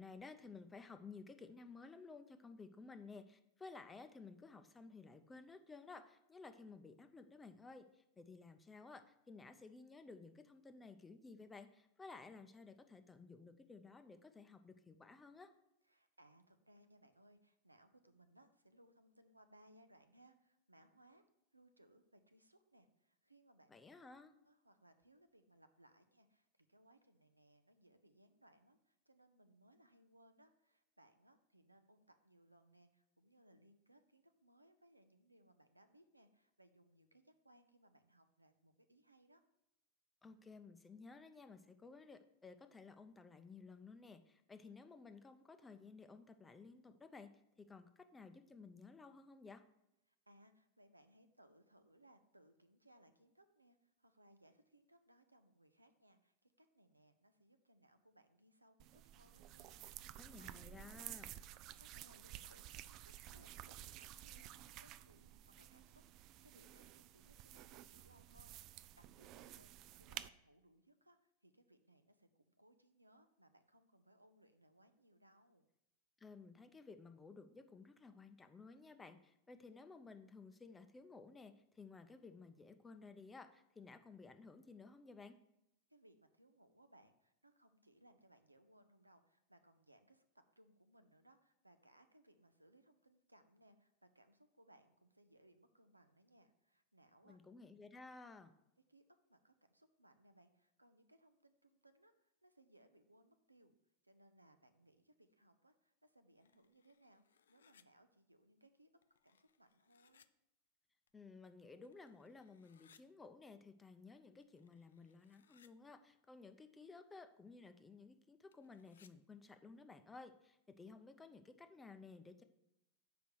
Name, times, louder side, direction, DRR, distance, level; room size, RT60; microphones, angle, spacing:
voice 1, 0.0-15.5 23.7-24.3 40.2-47.3 47.6-49.6 60.2-61.3 76.2-85.4 97.2-98.5 111.1-122.4, left 4 dB, 15° left, 8 dB, 0.6 m, -56 dB
voice 2, 15.8-21.3 21.5-23.9 24.4-39.4 50.1-59.8 60.4-60.6 61.5-75.7 85.9-97.5 98.9-103.7 104.0-110.3, right 1 dB, 85° right, 9 dB, 0.6 m, -68 dB
sound 1, 58.8-70.3, right 13 dB, 40° right, 0.3 m, -53 dB
sound 2, 106.4-107.8 109.0-110.3 111.1-111.2 111.6-113.0 114.2-115.7 118.5-119.1, left 8 dB, 65° left, 0.3 m, -71 dB
6.8 x 5.1 x 6.2 m, 0.85 s
figure-of-eight pair, 90°, 0 cm